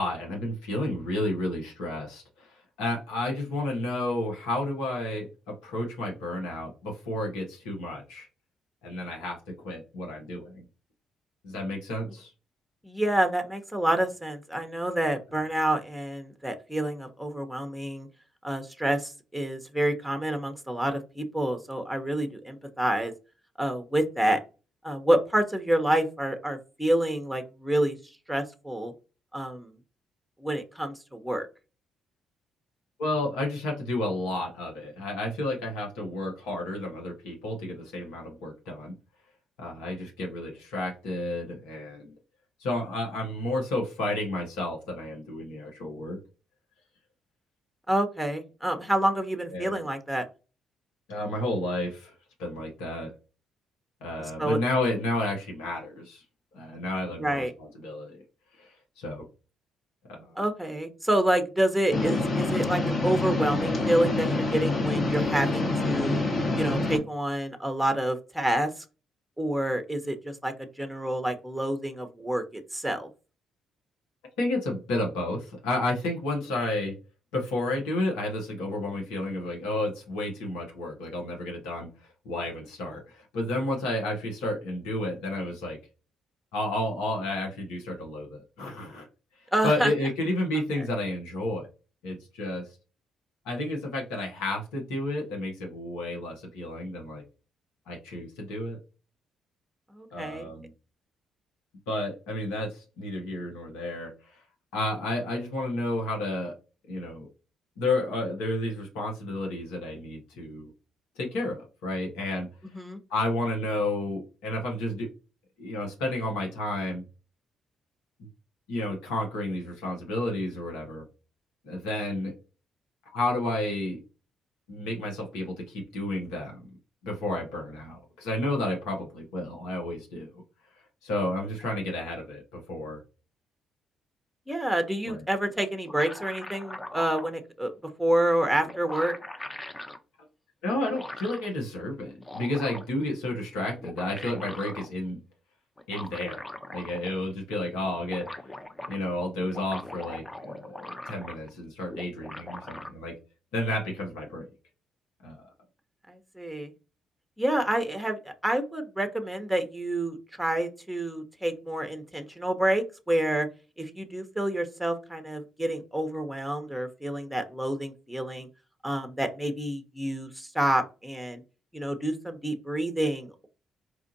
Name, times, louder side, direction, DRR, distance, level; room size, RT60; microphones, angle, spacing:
voice 1, 0.0-8.3 8.8-10.6 11.4-12.3 33.0-38.9 39.6-42.1 42.6-46.2 49.5-49.9 51.1-52.1 52.4-53.1 54.0-56.2 56.5-58.2 58.6-59.2 60.1-60.3 74.4-76.9 77.3-81.9 82.2-85.8 86.5-89.1 89.6-91.7 92.0-92.7 93.4-97.2 97.9-98.8 100.1-100.7 101.9-104.4 104.7-106.5 106.9-107.3 107.8-110.7 111.2-112.5 113.1-115.1 115.6-117.0 118.2-118.3 118.7-121.0 121.6-122.3 123.1-124.0 124.7-126.7 127.0-130.4 131.0-133.0 135.1-135.2 140.6-145.2 145.9-146.4 146.7-148.3 148.9-153.1 153.5-154.5 155.2-155.4, left 1 dB, 80° left, 0 dB, 1.0 m, -31 dB
voice 2, 12.8-18.1 18.4-23.1 23.6-24.4 24.8-28.0 28.3-28.9 29.3-29.7 30.4-31.5 47.9-50.2 54.2-54.6 57.2-57.5 60.4-66.2 66.5-68.8 69.4-73.1 89.5-89.9 99.9-100.5 112.7-113.0 134.5-137.7 138.0-139.1 156.1-156.7 157.4-163.5 163.8-168.5 168.8-171.4 171.7-173.5, right 1 dB, ahead, 6 dB, 0.9 m, -28 dB
sound 1, 61.9-67.0, left 2 dB, 50° left, 1.2 m, -26 dB
sound 2, 135.6-137.3 138.3-138.4 138.6-140.0 140.7-141.5 142.0-143.0 143.7-144.9 145.8-147.2 147.5-147.6 147.8-149.0 149.4-151.6 151.9-152.9, left 1 dB, 20° left, 0.7 m, -41 dB
4.4 x 2.4 x 2.7 m, 0.32 s
hypercardioid pair, 50°, 0 cm